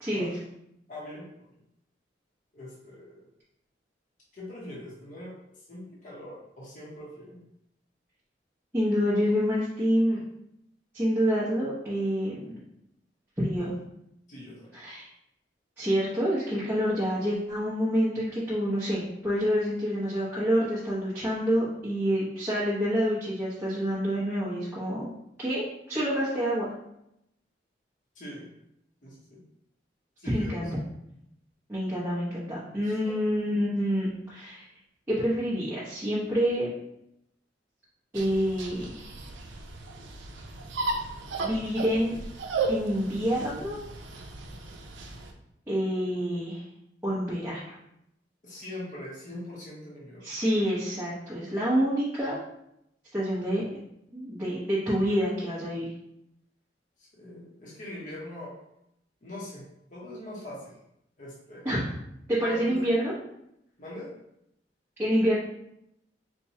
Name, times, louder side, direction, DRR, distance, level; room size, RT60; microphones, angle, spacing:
voice 1, 0.9-1.6 2.5-3.3 4.3-5.3 5.7-7.4 14.3-14.7 28.2-28.5 29.0-29.4 30.2-30.6 32.8-33.1 48.4-50.3 57.0-58.5 59.2-60.8 61.2-61.6 62.4-62.8 63.8-64.1, left 1 dB, 45° left, -5 dB, 0.9 m, -42 dB
voice 2, 8.7-10.2 10.9-12.5 13.4-13.7 14.7-15.1 15.8-25.1 25.4-26.7 30.2-30.7 31.7-34.7 35.1-36.7 38.1-39.2 41.4-42.2 42.7-43.8 45.7-46.6 47.0-47.7 50.2-52.4 53.1-53.6 54.1-55.9 61.6-61.9 62.3-63.1 65.0-65.3, equal, 10° right, -10 dB, 0.8 m, -27 dB
sound 1, 38.1-45.3, right 3 dB, 90° right, 0.5 m, -35 dB
4.3 x 2.2 x 2.7 m, 0.80 s
head